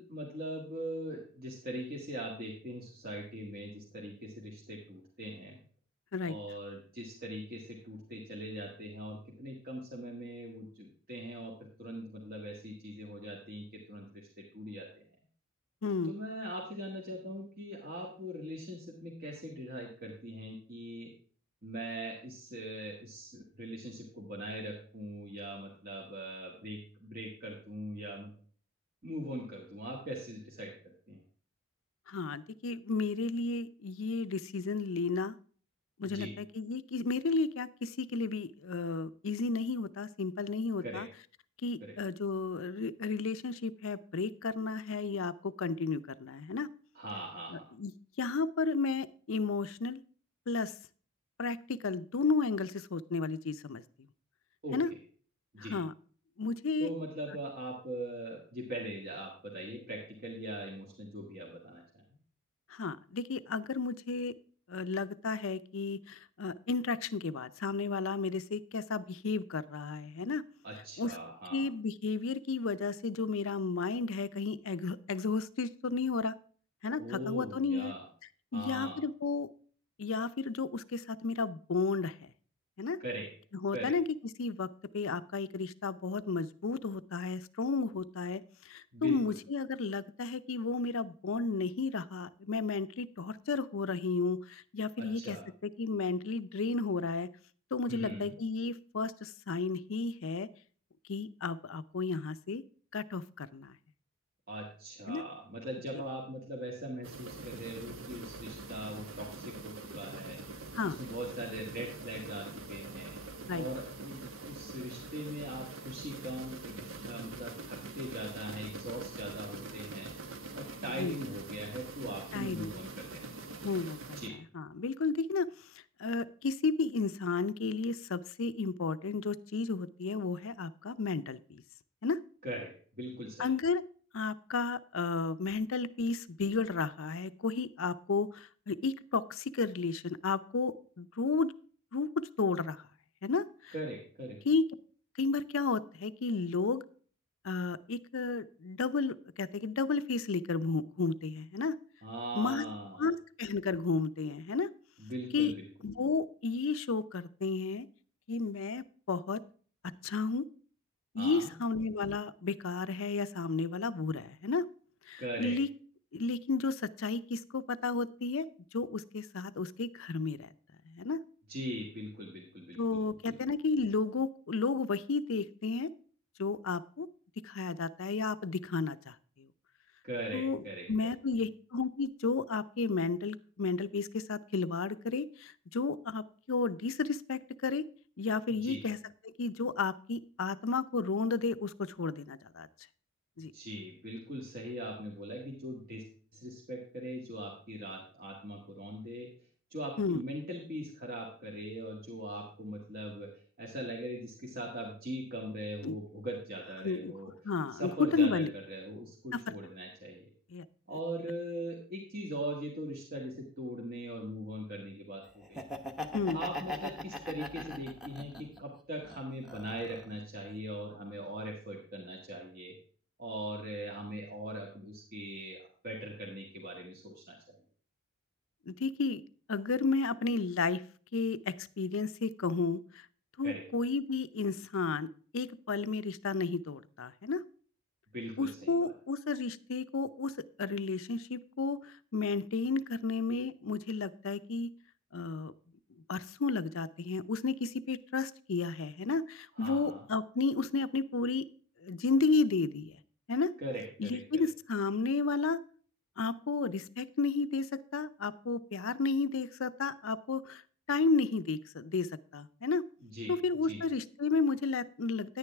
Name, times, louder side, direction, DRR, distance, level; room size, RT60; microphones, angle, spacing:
voice 1, 0.0-5.6 6.2-15.0 16.0-21.1 21.6-28.3 29.0-31.2 36.0-36.3 40.8-41.0 41.8-41.9 46.9-47.7 54.6-54.8 55.5-55.8 56.8-62.0 70.6-71.7 77.0-78.1 78.5-79.0 83.0-83.3 83.7-83.9 88.9-89.4 95.0-95.5 97.9-98.3 104.5-110.4 110.8-113.2 113.5-120.1 120.5-123.3 124.2-124.4 132.4-133.5 143.7-144.4 152.0-153.1 155.0-155.7 161.2-161.5 165.2-165.6 171.5-173.4 180.0-181.1 188.5-188.8 193.5-196.0 196.3-199.3 199.7-207.3 207.7-210.3 210.9-215.6 216.3-222.8 223.2-227.6 233.4-233.6 238.1-238.9 249.6-250.0 253.6-254.2 263.0-263.4 263.6-263.8, right 1 dB, 45° right, -2 dB, 1.9 m, -41 dB
voice 2, 32.1-35.4 36.0-41.1 41.6-46.7 47.5-47.9 48.2-50.0 50.5-50.7 51.4-53.8 54.7-54.9 55.7-55.9 56.4-56.9 62.7-64.3 64.7-70.4 71.0-71.1 71.5-76.3 76.8-77.9 78.5-79.5 80.0-82.1 82.8-83.0 83.6-84.0 84.4-84.7 84.9-88.4 88.7-95.4 95.6-97.3 97.7-100.5 101.1-102.6 102.9-103.8 105.1-105.2 110.8-111.0 113.5-113.6 121.0-121.1 122.3-122.7 123.6-124.2 124.5-125.5 126.0-131.6 132.0-132.2 133.4-133.8 134.1-141.5 141.9-142.8 143.2-143.7 144.5-144.6 145.2-146.8 147.4-151.7 152.3-152.6 153.0-154.7 155.3-155.5 155.8-157.9 158.3-159.4 160.0-160.4 161.1-164.6 165.1-165.7 166.1-168.5 168.7-170.5 170.9-171.2 172.7-175.9 176.4-177.1 177.4-179.1 180.3-180.6 180.9-187.8 188.2-189.0 189.2-192.7 193.4-193.5 200.0-200.2 205.8-206.0 206.8-207.1 207.4-208.5 209.3-209.5 210.5-210.6 216.1-216.4 228.7-229.2 229.5-230.8 231.1-232.8 233.4-235.1 235.3-237.4 238.4-240.3 240.6-241.8 242.1-244.7 245.1-245.5 246.1-251.4 251.8-253.0 253.3-253.5 254.0-255.6 256.2-260.6 260.9-262.1 262.3-262.8 263.3-265.4, left 4 dB, 65° left, 14 dB, 0.5 m, -32 dB
sound 1, 107.0-124.3, right 3 dB, 65° right, 1.0 m, -44 dB
Laughter, 215.4-218.6 219.0-220.2, left 1 dB, ahead, 1.0 m, -40 dB
10.0 x 9.8 x 3.4 m, 0.43 s
head